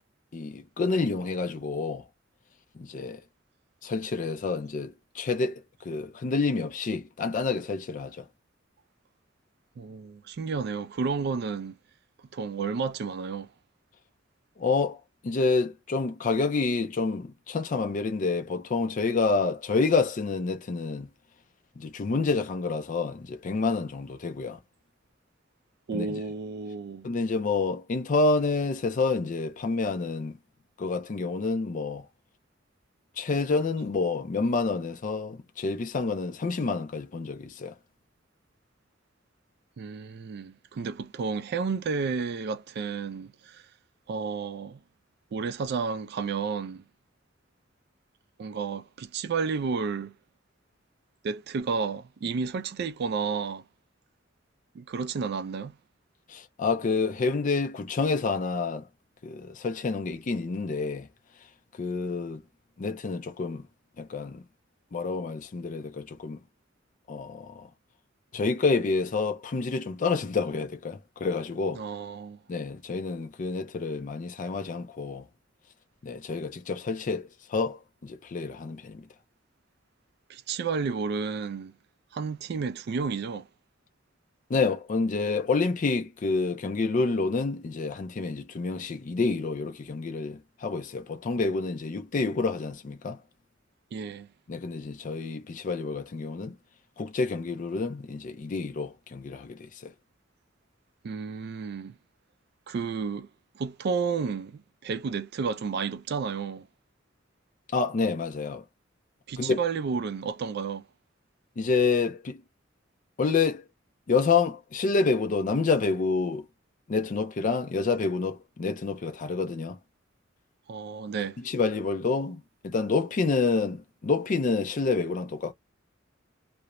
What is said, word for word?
이 끈을 이용해 가지고 이제 설치를 해서 이제 최대 그 흔들림이 없이 단단하게 설치를 하죠. 오, 신기하네요. 그런 거는 보통 얼마쯤 하나요? 어, 이제 좀 가격이 좀 천차만별인데 보통 저희가 저희가 쓰는 네트는 이제 주문 제작한 거라서 이제 백만 원 정도 되고요. 근데 이제 오, 근데 이제 뭐 인터넷에서 이제 판매하는 거 같은 경우는 뭐 최저는 뭐 몇만 원에서 제일 비싼 거는 삼십만 원까지 본 적이 있어요. 음, 근데 보통 해운대 같은, 어, 모래사장 가면 뭔가 비치발리볼 네트가 이미 설치돼 있거나 그렇지는 않나요? 아, 그 해운대 구청에서 하나 그 설치해 놓은 게 있긴 있는데 그 네트는 조금 약간 뭐라고 말씀드려야 될까? 조금 어 저희 거에 비해서 품질이 좀 떨어진다고 해야 될까요? 그래가지고 어, 네 저희는 그 네트를 많이 사용하지 않고 네 저희가 직접 설치해서 이제 플레이를 하는 편입니다. 비치발리볼은 한 팀에 두 명이죠? 네, 이제 올림픽 그 경기 룰로는 이제 한 팀에 이제 두 명씩 이 대 이로 이렇게 경기를 하고 있어요. 보통 배구는 이제 육 대 육으로 하지 않습니까? 예. 네, 근데 이제 저희 비치발리볼 같은 경우는 국제 경기 룰은 이제 이 대 이로 경기를 하게 돼 있어요. 음, 그, 보통 배구 네트가 좀 많이 높잖아요. 아, 네, 맞아요. 근데 비치발리볼은 어떤가요? 이제 비- 원래 여성 실내 배구도 남자 배구 네트 높이랑 여자 배구 높- 네트 높이가 다르거든요. 어, 네. 비치발리볼도 일단 높이는 높이는 실내 배구랑 똑같고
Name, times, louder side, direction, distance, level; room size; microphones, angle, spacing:
voice 1, 0.3-2.0 2.8-3.2 3.8-8.3 14.6-21.1 21.8-24.6 25.9-26.2 27.0-30.4 30.8-32.1 33.2-37.7 56.3-58.9 59.2-61.1 61.8-62.4 62.8-63.7 64.0-64.4 64.9-66.4 67.1-67.7 68.3-71.8 72.5-75.3 76.0-79.1 84.5-93.2 94.5-96.6 97.0-99.9 107.7-108.6 109.4-109.6 111.6-112.4 113.2-113.6 114.1-116.5 116.9-119.8 121.4-125.5, left 4 dB, 40° left, 0.4 m, -28 dB
voice 2, 9.8-11.7 12.3-13.5 25.9-27.1 39.8-43.6 44.1-44.8 45.3-46.8 48.4-50.1 51.2-53.6 54.7-55.8 71.7-72.4 80.3-81.7 82.1-83.5 93.9-94.3 101.0-101.9 102.7-103.3 103.5-106.7 109.3-110.8 120.7-121.4, right 5 dB, 55° right, 0.3 m, -31 dB
2.4 x 2.0 x 2.9 m
head